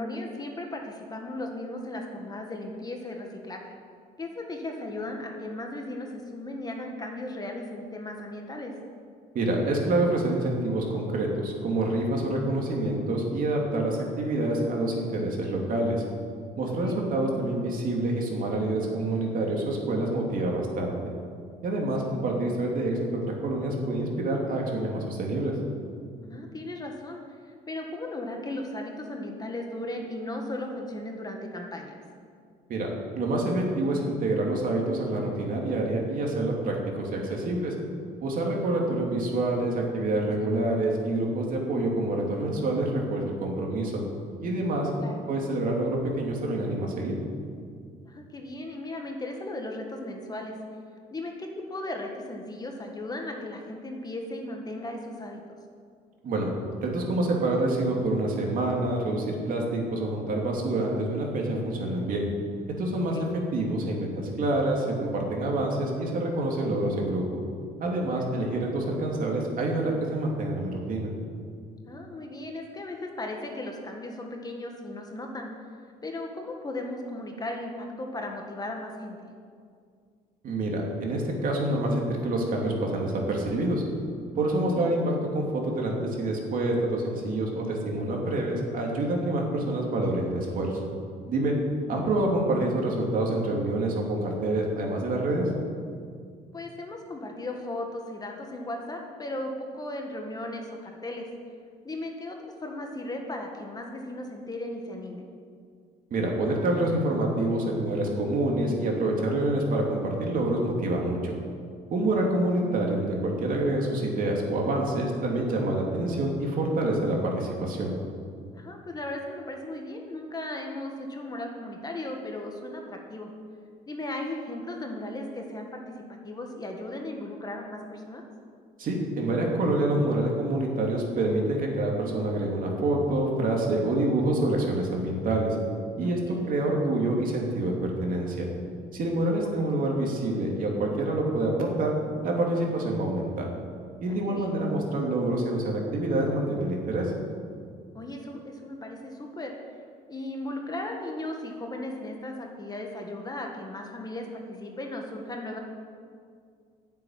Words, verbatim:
colonia siempre participamos los mismos en las jornadas de limpieza y reciclaje. ¿Qué estrategias ayudan a que más vecinos se sumen y hagan cambios reales en temas ambientales? Mira, es clave ofrecer incentivos concretos, como rifas o reconocimientos, y adaptar las actividades a los intereses locales. Mostrar resultados también visibles y sumar a líderes comunitarios o escuelas motiva bastante. Y además, compartir historias de éxito de otras colonias puede inspirar a acciones más sostenibles. Ah, tienes razón. Pero ¿cómo lograr que los hábitos ambientales duren y no solo funcionen durante campañas? Mira, lo más efectivo es integrar los hábitos en la rutina diaria y hacerlos prácticos y accesibles. Usar recordatorios visuales, actividades regulares y grupos de apoyo como retos mensuales refuerza el compromiso. Y además, Claro. puedes celebrar logros pequeños también anima a seguir. Ah, qué bien. Y mira, me interesa lo de los retos mensuales. Dime, ¿qué tipo de retos sencillos ayudan a que la gente empiece y mantenga esos hábitos? Bueno, retos como separar residuos por una semana, reducir plásticos o juntar basura antes de una fecha funcionan bien. Estos son más efectivos en metas claras, se comparten avances y se reconocen logros en grupo. Además, elegir retos alcanzables ayudará a que se mantenga la rutina. Ah, muy bien. Es que a veces parece que los cambios son pequeños y no se notan. Pero ¿cómo podemos comunicar el impacto para motivar a más gente? Mira, en este caso es normal sentir que los cambios pasan desapercibidos. Por eso mostrar el impacto con fotos del antes y después, datos sencillos o testimonios breves ayuda a que más personas valoren el esfuerzo. Dime, ¿han probado compartir sus resultados en reuniones o con carteles, además de las redes? Pues hemos compartido fotos y datos en WhatsApp, pero poco en reuniones o carteles. Dime, ¿qué otras formas sirven para que más vecinos se enteren y se animen? Mira, poder tableros informativos en lugares comunes y aprovechar reuniones para compartir logros motiva mucho. Un mural comunitario donde cualquiera agregue sus ideas o avances también llama la atención y fortalece la participación. Ajá, pues la verdad es que me parece muy bien. Nunca hemos hecho un mural comunitario, pero suena atractivo. Dime, ¿hay ejemplos de murales que sean participativos y ayuden a involucrar a más personas? Sí, en varias colonias los murales comunitarios permiten que cada persona agregue una foto, frase o dibujo sobre acciones ambientales, y esto crea orgullo y sentido de pertenencia. Si el mural está en un lugar visible y a cualquiera lo puede aportar, la participación va a aumentar. Y de igual manera mostrar logros y usar actividades mantiene el interés. Oye, eso, eso me parece súper. Y involucrar a niños y jóvenes en estas actividades ayuda a que más familias participen o surjan nuevas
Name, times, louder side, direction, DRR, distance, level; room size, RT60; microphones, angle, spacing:
voice 1, 0.0-3.6 4.2-8.7 16.7-17.0 22.0-22.1 26.2-32.0 39.8-40.5 45.0-45.3 48.0-50.5 51.1-55.4 63.0-63.3 68.1-68.6 71.9-75.5 76.0-79.2 84.7-84.9 91.8-92.1 96.5-101.3 101.8-105.3 112.7-112.8 118.5-123.3 123.9-128.2 136.0-136.5 139.4-139.7 144.1-144.7 147.9-149.5 150.1-155.6, left 1 dB, 25° left, 2 dB, 1.6 m, -36 dB
voice 2, 9.3-16.0 16.6-20.9 21.6-25.5 32.7-32.9 33.2-37.7 38.2-44.0 44.4-44.9 45.3-47.2 56.2-56.5 56.8-62.3 62.8-67.2 67.8-71.1 80.4-83.8 84.3-90.8 91.3-91.5 91.9-95.5 106.1-111.3 111.9-117.9 128.8-135.6 136.0-138.5 138.9-141.9 142.2-143.5 144.0-147.1, right 2 dB, 55° right, -1 dB, 2.8 m, -27 dB
10.5 x 7.5 x 9.1 m, 2.2 s
cardioid pair, 110°, 17 cm